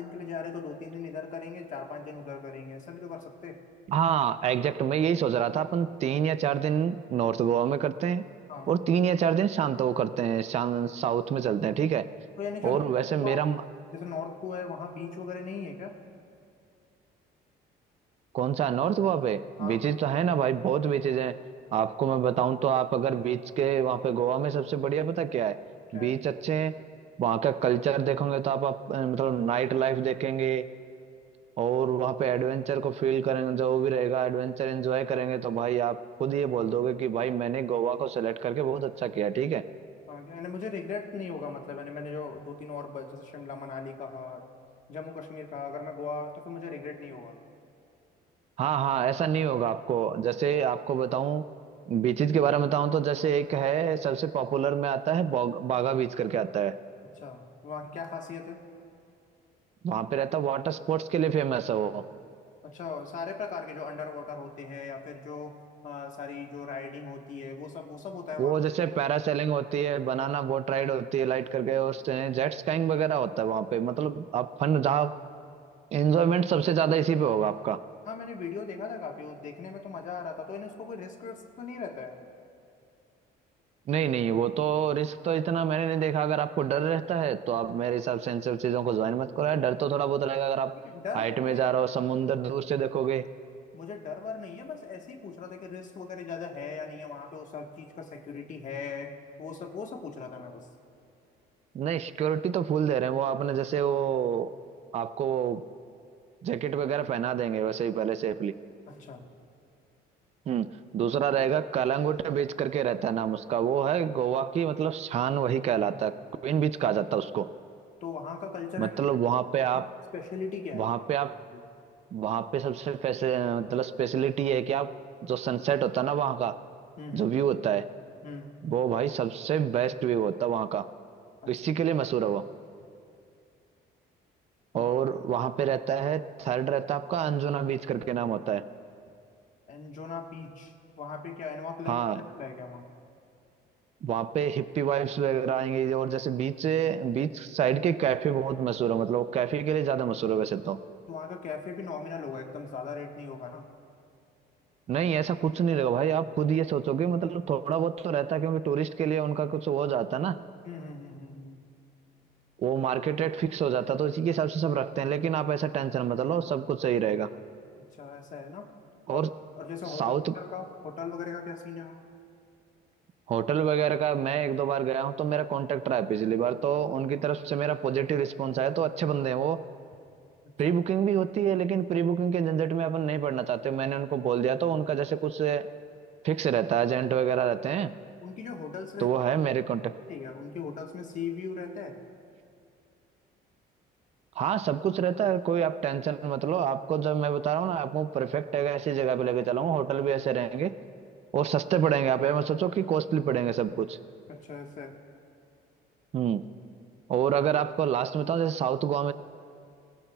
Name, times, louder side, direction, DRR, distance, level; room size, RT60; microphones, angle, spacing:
voice 1, 0.0-3.6 8.5-8.7 12.4-12.8 13.2-13.4 13.9-16.0 19.6-19.8 25.9-26.1 40.1-44.5 44.9-47.4 57.2-58.6 62.6-68.6 78.0-82.2 90.8-91.7 93.7-100.7 108.9-109.3 118.0-119.0 119.7-119.9 120.1-120.9 121.5-121.6 127.0-127.3 128.2-128.5 134.7-134.9 139.7-142.9 151.1-153.7 160.6-161.6 167.8-168.7 169.1-169.3 169.5-172.0 180.6-180.7 188.2-189.1 190.1-192.0 204.3-204.9, left 5 dB, 45° left, 3 dB, 1.3 m, -39 dB
voice 2, 3.9-8.2 8.7-12.1 12.6-13.6 18.3-21.4 21.7-25.6 25.9-26.7 27.2-30.7 31.6-39.6 48.6-51.4 51.9-56.7 59.8-62.1 68.4-75.1 75.9-77.8 83.9-90.8 91.1-93.3 101.7-104.5 104.9-105.6 106.4-108.5 110.5-110.7 110.9-116.1 116.4-117.5 118.8-119.9 120.7-121.3 122.1-124.9 125.2-126.6 127.1-127.9 128.6-130.9 131.5-132.4 134.7-138.6 141.9-142.2 144.0-150.8 154.9-160.4 162.6-167.3 169.1-169.3 169.9-170.3 173.3-179.6 180.6-185.7 186.2-187.9 189.0-189.9 194.4-200.7 201.3-204.0 206.1-206.4 207.1-209.1, right 9 dB, 40° right, 13 dB, 0.4 m, -27 dB
28.5 x 19.5 x 2.3 m, 2.4 s
cardioid pair, 155°, 18 cm